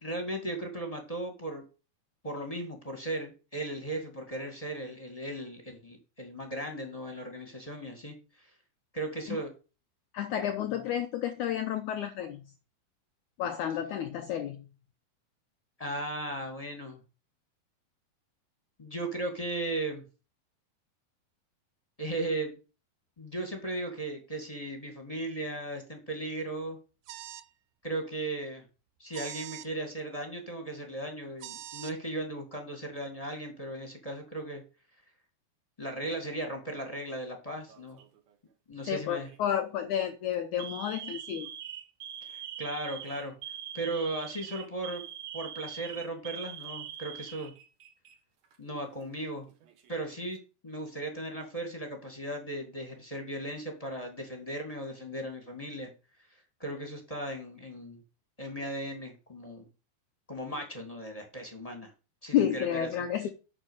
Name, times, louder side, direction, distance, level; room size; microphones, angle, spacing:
voice 1, 0.0-1.6 2.2-8.5 8.9-9.5 15.8-17.0 18.8-20.0 22.0-22.6 23.2-26.8 27.8-28.6 29.0-34.6 35.8-38.0 38.7-39.3 42.2-43.3 43.7-45.0 45.3-47.5 48.6-49.5 49.9-55.9 56.6-58.0 58.4-59.6 60.3-61.9 62.2-62.9, right 1 dB, 15° left, 1.2 m, -37 dB
voice 2, 10.1-12.4 13.4-14.7 38.9-41.5 62.3-63.3, left 10 dB, 85° left, 1.7 m, -31 dB
sound 1, 27.1-27.5 29.1-29.7 31.4-31.9, right 14 dB, 80° right, 2.4 m, -43 dB
Alarm, 37.7-38.2 39.1-39.4 39.8-40.0 40.6-48.1 48.4-48.6 49.5-50.2, right 10 dB, 60° right, 2.1 m, -43 dB
8.9 x 6.6 x 6.4 m
omnidirectional pair, 4.4 m